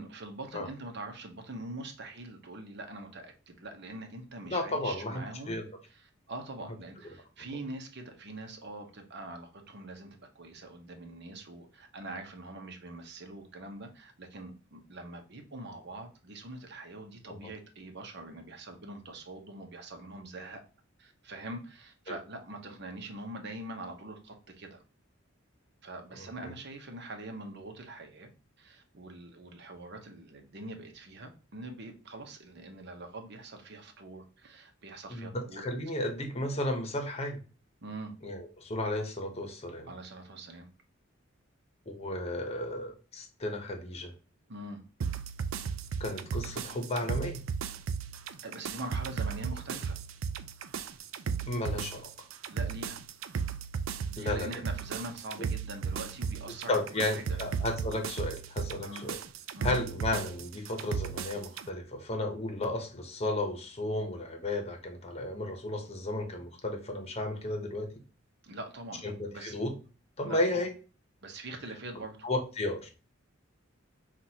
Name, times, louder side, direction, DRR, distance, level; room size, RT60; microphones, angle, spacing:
voice 1, 0.0-5.6 5.9-20.6 21.0-24.8 25.8-28.3 28.6-35.6 37.8-38.1 39.8-40.7 44.5-44.8 48.4-50.0 52.5-53.0 54.1-57.4 58.8-59.1 59.5-59.8 68.4-69.1 69.3-69.6 70.2-70.7 71.2-72.2, right 2 dB, 60° right, 4 dB, 0.9 m, -43 dB
voice 2, 4.5-5.7 17.4-17.5 22.1-22.2 26.2-26.5 35.1-37.4 38.2-39.9 41.9-44.1 46.0-47.4 51.4-52.3 54.2-54.6 56.7-59.2 59.6-67.9 69.0-69.7 70.2-70.7 72.2-72.9, left 1 dB, 30° left, 4 dB, 1.0 m, -33 dB
sound 1, 45.0-61.7, right 6 dB, 85° right, 0.4 m, -35 dB
5.9 x 2.5 x 2.9 m, 0.35 s
head